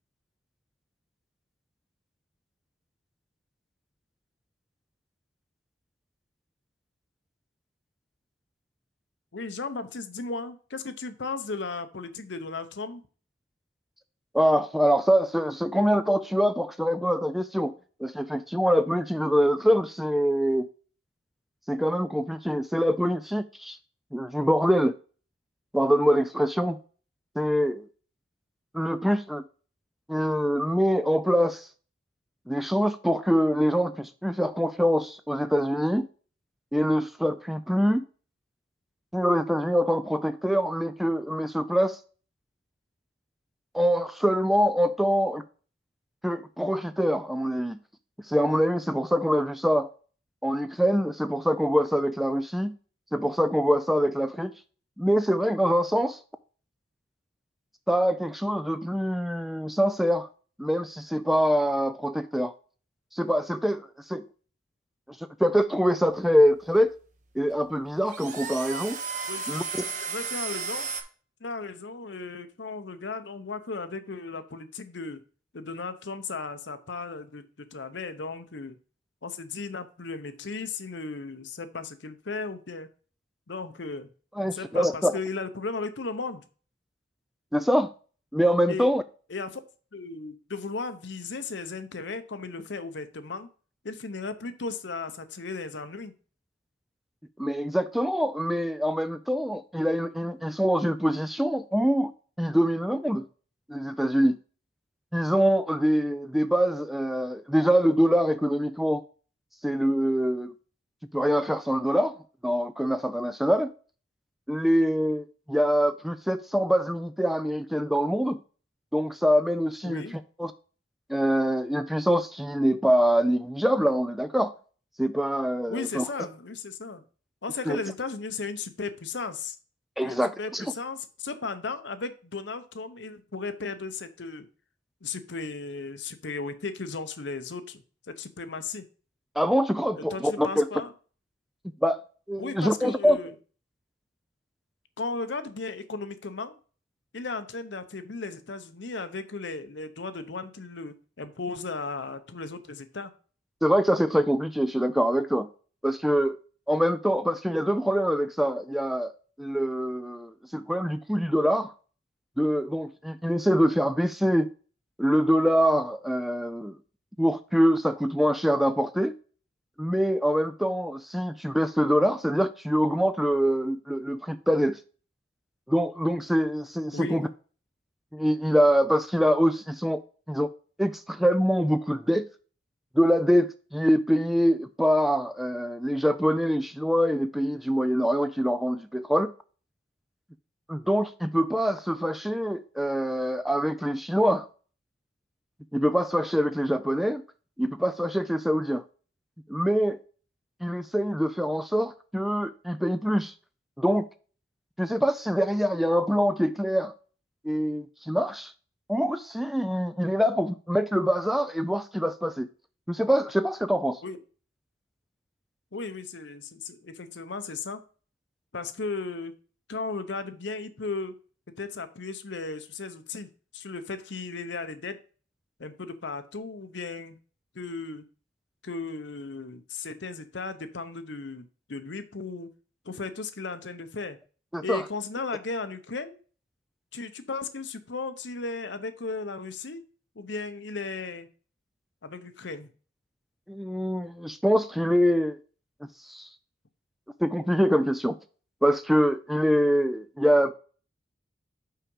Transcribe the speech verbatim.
Oui, Jean-Baptiste, dis-moi, qu'est-ce que tu penses de la politique de Donald Trump? Ah, alors ça, c'est c'est combien de temps tu as pour que je te réponde à ta question? Parce qu'effectivement, la politique de Donald Trump, c'est c'est quand même compliqué. C'est la politique du bordel, pardonne-moi l'expression. C'est le plus, il met en place des choses pour que les gens ne puissent plus faire confiance aux États-Unis et ne s'appuient plus sur les États-Unis en tant que protecteur, mais que mais se place en, seulement en tant que profiteur, à mon avis. C'est à mon avis, c'est pour ça qu'on a vu ça en Ukraine, c'est pour ça qu'on voit ça avec la Russie, c'est pour ça qu'on voit ça avec l'Afrique. Mais c'est vrai que dans un sens, ça a quelque chose de plus sincère, même si c'est pas protecteur. C'est pas, c'est peut-être, c'est, tu vas peut-être trouver ça très, très bête et un peu bizarre comme comparaison. Oui, mais... ouais, tu as raison. Tu as raison. Euh, quand on regarde, on voit qu'avec euh, la politique de, de Donald Trump, ça, ça part de, de travers. Donc, euh, on se dit qu'il n'a plus de maîtrise, il ne sait pas ce qu'il fait, ou bien. Donc, euh, ouais, c'est pas parce qu'il a le problème avec tout le monde. C'est ça. Mais en même et, temps. Et à force de, de vouloir viser ses intérêts comme il le fait ouvertement, il finirait plutôt à s'attirer des ennuis. Mais exactement. Mais en même temps, il a une, ils, ils sont dans une position où ils dominent le monde, les États-Unis. Ils ont des, des bases. Euh, déjà, le dollar économiquement, c'est le. Tu peux rien faire sans le dollar dans le commerce international. Les, il y a plus de sept cents bases militaires américaines dans le monde, donc ça amène aussi oui. une, puissance, euh, une puissance qui n'est pas négligeable, hein, on est d'accord. C'est pas. Euh, oui, c'est ça. Oui, c'est ça. On sait que les États-Unis, c'est une superpuissance. Exactement. Une superpuissance. Cependant, avec Donald Trump, ils pourraient perdre cette euh, super, supériorité qu'ils ont sur les autres, cette suprématie. Ah bon, tu crois? Toi, tu ne penses pas? Bah, oui, parce je que euh, quand on regarde bien économiquement, il est en train d'affaiblir les États-Unis avec les, les droits de douane qu'il impose à, à tous les autres États. C'est vrai que ça, c'est très compliqué, je suis d'accord avec toi. Parce que, en même temps, parce qu'il y a deux problèmes avec ça. Il y a le, c'est le problème du coût du dollar. De, donc, il, il essaie de faire baisser le dollar euh, pour que ça coûte moins cher d'importer. Mais en même temps, si tu baisses le dollar, c'est-à-dire que tu augmentes le, le, le prix de ta dette. Donc, donc c'est, c'est, c'est oui. compliqué. Il, il a, parce qu'il a aussi, ils, sont, ils ont extrêmement beaucoup de dettes. De la dette qui est payée par euh, les Japonais, les Chinois et les pays du Moyen-Orient qui leur vendent du pétrole. Donc, il ne peut pas se fâcher euh, avec les Chinois. Il ne peut pas se fâcher avec les Japonais. Il ne peut pas se fâcher avec les Saoudiens. Mais il essaye de faire en sorte qu'ils payent plus. Donc, je ne sais pas si derrière, il y a un plan qui est clair et qui marche, ou si il, il est là pour mettre le bazar et voir ce qui va se passer. Je ne sais pas, je sais pas ce que tu en penses. Oui, oui, oui c'est, c'est, c'est, effectivement, c'est ça. Parce que quand on regarde bien, il peut peut-être s'appuyer sur, les, sur ses outils, sur le fait qu'il est à des dettes un peu de partout, ou bien que... que certains États dépendent de, de lui pour, pour faire tout ce qu'il est en train de faire. Et concernant la guerre en Ukraine, tu, tu penses qu'il supporte, il est avec euh, la Russie ou bien il est avec l'Ukraine? Mmh, je pense qu'il est... C'est compliqué comme question. Parce que il est... il y a...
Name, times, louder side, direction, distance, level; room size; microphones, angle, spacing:
voice 1, 9.3-13.0 69.3-69.6 70.0-70.9 71.4-75.2 75.5-78.8 79.2-82.9 83.5-84.1 84.5-86.4 88.7-88.9 89.3-89.6 89.9-93.5 93.8-96.1 119.8-120.2 125.7-127.0 127.4-129.6 130.0-134.5 135.0-138.8 139.9-140.9 142.4-143.3 145.0-146.6 147.1-153.1 176.9-177.3 214.0-214.2 215.7-217.8 218.5-219.3 219.7-221.1 221.6-223.3 223.5-225.0 225.6-227.2 227.5-228.1 228.6-232.5 232.8-234.2 234.6-236.2 236.9-239.8 240.2-241.3 242.0-242.7, left 4 dB, 75° left, 0.8 m, -35 dB
voice 2, 14.3-17.7 18.0-20.7 21.7-23.8 24.1-25.0 25.7-26.8 27.4-27.9 28.7-29.4 30.1-31.7 32.5-36.1 36.7-38.0 39.1-42.0 43.7-45.4 46.2-47.8 48.3-49.9 50.4-52.7 53.1-54.5 55.0-56.2 57.9-60.3 60.6-62.5 63.1-64.3 65.4-66.9 67.4-69.0 69.5-69.9 84.4-85.2 87.5-87.9 88.3-89.0 97.4-102.1 102.4-103.2 103.7-104.4 105.1-109.0 109.6-110.5 111.1-112.1 112.4-113.7 114.5-118.4 118.9-120.0 120.4-120.5 121.1-124.5 125.0-126.0 127.7-127.8 130.0-130.7 139.4-140.7 141.8-142.0 142.3-143.2 153.6-155.5 155.8-156.4 156.7-159.1 159.4-161.7 162.4-164.5 165.0-166.8 167.2-169.1 169.8-174.8 175.7-177.3 178.1-180.0 180.3-180.5 180.8-182.3 183.0-189.3 190.7-194.5 195.7-197.2 197.6-198.8 199.5-200.0 200.6-203.3 203.8-204.1 204.8-206.9 207.4-208.5 208.9-212.5 212.9-214.0 234.5-234.8 243.5-245.4 246.0-246.3 247.2-248.2 248.6-250.5, equal, ahead, 0.3 m, -24 dB
sound 1, 66.1-71.0, right 5 dB, 40° right, 1.0 m, -35 dB
5.7 x 4.9 x 5.4 m
head